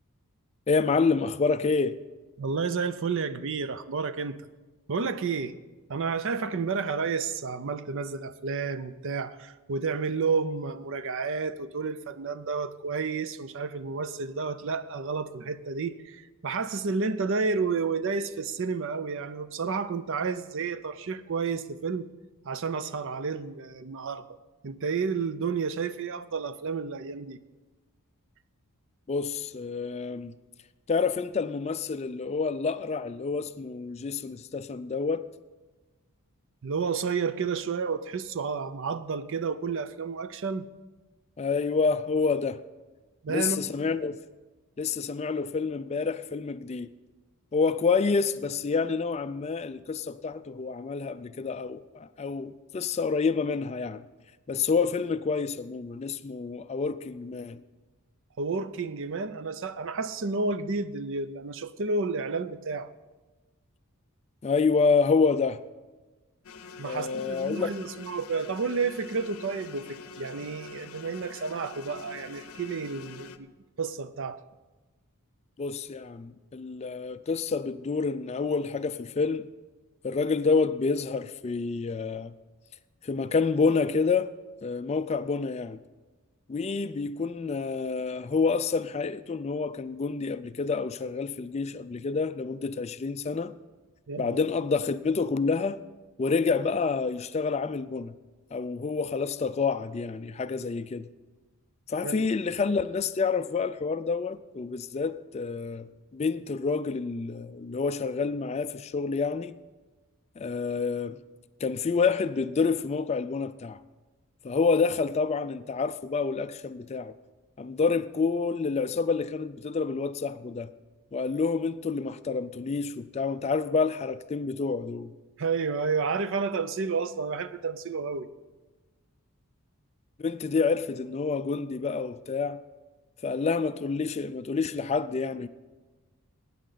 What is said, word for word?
ايه يا معلم، اخبارك ايه؟ والله زي الفل يا كبير. اخبارك انت؟ بقول لك ايه، انا شايفك امبارح يا ريس عمال تنزل افلام وبتاع وتعمل لهم مراجعات وتقول الفنان دوت كويس ومش عارف الممثل دوت لا غلط في الحتة دي. بحسس ان انت داير و- ودايس في السينما قوي يعني، وبصراحة كنت عايز ايه ترشيح كويس لفيلم عشان اسهر عليه ال- النهارده. انت ايه الدنيا شايف ايه افضل افلام الايام دي؟ بص، آم، تعرف انت الممثل اللي هو الاقرع اللي هو اسمه جيسون ستاثام دوت؟ اللي هو قصير كده شوية وتحسه معضل كده وكل افلامه اكشن. ايوه هو ده. لسه ماله؟ سامع له لسه سامع له فيلم امبارح، فيلم جديد. هو كويس بس يعني نوعا ما القصة بتاعته هو عملها قبل كده او او قصة قريبة منها يعني. بس هو فيلم كويس عموما، اسمه A Working Man. وركينج مان، انا سا... انا حاسس ان هو جديد، اللي اللي انا شفت له الاعلان بتاعه. ايوه هو ده. ما حسيتش آه، ان اقول انا عايز لك. اسمعه كده. طب قول لي ايه فكرته طيب، وفكرة يعني بما انك سمعته بقى يعني احكي لي القصة بتاعته. بص يا عم، القصة بتدور إن أول حاجة في الفيلم الراجل دوت بيظهر في في مكان بنا كده، موقع بنا يعني. وبيكون هو أصلا حقيقته إن هو كان جندي قبل كده أو شغال في الجيش قبل كده لمدة عشرين سنة. يا بعدين نهار. قضى خدمته كلها ورجع بقى يشتغل عامل بنا، أو هو خلاص تقاعد يعني حاجة زي كده. ففي حلو. اللي خلى الناس تعرف بقى الحوار دوت، وبالذات آه، بنت الراجل اللي هو شغال معاه في الشغل يعني. آه، كان في واحد بيتضرب في موقع البنا بتاعه. فهو دخل طبعا، انت عارفه بقى، والاكشن بتاعه قام ضارب كل العصابة اللي كانت بتضرب الواد صاحبه ده، وقال لهم انتوا اللي ما احترمتونيش وبتاع، وانت عارف بقى الحركتين بتوعه دول. ايوه ايوه، عارف انا تمثيله اصلا، بحب تمثيله قوي. البنت دي عرفت ان هو جندي بقى وبتاع، فقال لها ما تقوليش ما تقوليش لحد يعني.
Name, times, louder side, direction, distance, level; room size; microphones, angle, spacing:
voice 1, 0.7-2.0 29.1-30.3 30.9-35.2 41.4-42.6 43.3-44.2 44.8-46.9 47.5-54.0 54.5-57.6 64.4-65.6 66.8-67.7 75.6-79.5 80.0-82.3 83.0-84.3 84.6-85.8 86.5-93.5 94.2-95.8 96.2-98.2 98.5-101.1 101.9-109.6 110.4-111.2 111.6-113.8 114.4-117.1 117.6-120.7 121.1-125.1 130.2-132.6 133.2-135.5, left 4 dB, 30° left, 0.3 m, -28 dB
voice 2, 2.4-4.4 4.9-5.5 5.9-22.1 22.5-24.3 24.6-27.4 36.6-40.7 43.2-43.6 58.4-62.9 66.8-73.5 73.8-74.4 94.1-94.4 102.0-102.3 125.4-128.3, right 4 dB, 60° right, 0.5 m, -31 dB
sound 1, 66.4-73.4, left 5 dB, 70° left, 0.7 m, -45 dB
19.0 x 9.2 x 3.9 m
head